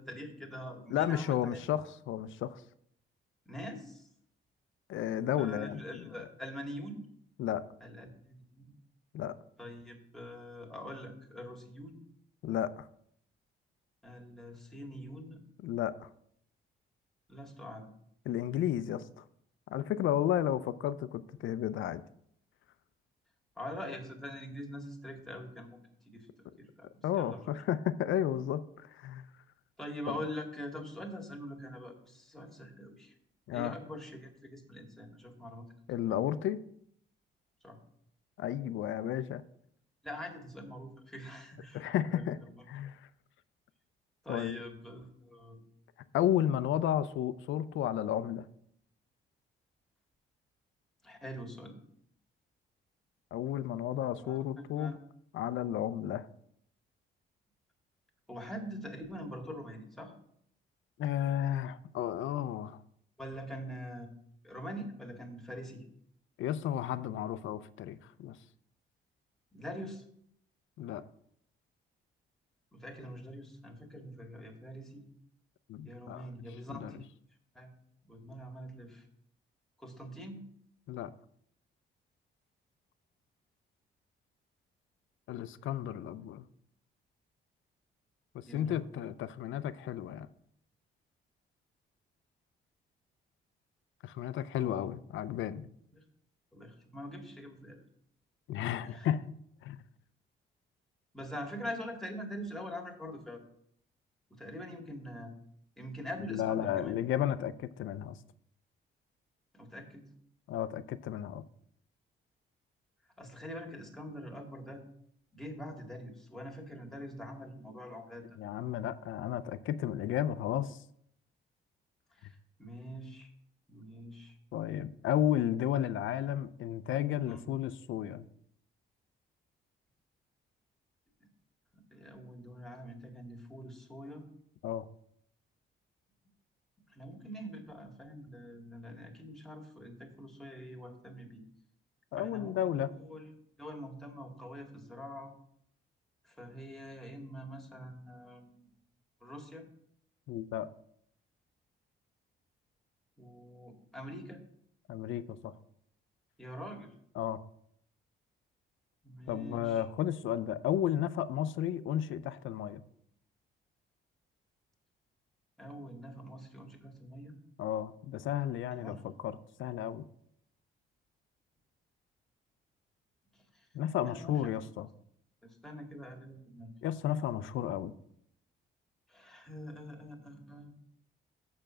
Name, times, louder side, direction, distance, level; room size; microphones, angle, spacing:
voice 1, 0.0-1.7 3.5-4.1 5.3-7.0 7.8-8.7 9.6-12.0 14.0-15.4 17.3-17.9 23.6-25.8 26.1-26.9 27.1-27.4 29.8-33.1 33.5-36.2 37.6-37.8 40.0-42.5 44.2-45.6 51.0-51.8 54.2-55.0 58.3-60.1 63.2-64.1 64.4-65.8 69.5-70.0 72.7-75.0 75.8-77.0 77.6-77.7 78.1-79.1 79.8-80.5 88.5-89.0 94.7-94.9 95.9-96.0 96.5-97.8 98.6-99.1 101.1-103.4 104.3-105.3 105.8-107.0 109.5-110.1 113.2-114.8 115.3-118.4 122.1-123.3 123.7-124.4 127.3-127.4 131.2-131.3 131.7-134.3 136.9-141.4 142.2-143.3 143.6-145.3 146.2-148.7 149.2-149.6 153.2-154.4 156.4-156.9 159.0-159.8 165.6-167.4 168.7-169.0 173.3-173.7 174.1-174.5 175.4-176.7 179.1-180.8, equal, ahead, 2.0 m, -44 dB
voice 2, 0.9-2.6 4.9-6.0 7.4-7.6 9.1-9.3 12.4-12.9 15.6-16.1 18.3-19.2 19.7-22.0 27.0-29.3 33.5-33.7 35.9-36.6 38.4-39.4 41.7-42.4 42.7-43.0 44.3-44.6 46.1-48.5 53.3-54.9 55.3-56.3 61.0-62.8 66.4-68.4 70.8-71.0 75.7-76.2 76.7-76.9 80.9-81.1 85.3-86.5 88.3-90.3 94.0-95.7 98.5-99.2 99.6-99.8 106.3-108.2 110.5-111.4 118.4-120.8 124.5-128.2 134.6-134.8 142.1-142.9 150.3-150.7 154.9-155.5 157.2-157.4 159.3-162.8 167.6-170.1 173.7-174.9 176.8-177.9, left 11 dB, 75° left, 0.5 m, -33 dB
6.8 x 6.0 x 6.2 m
cardioid pair, 90°, 20 cm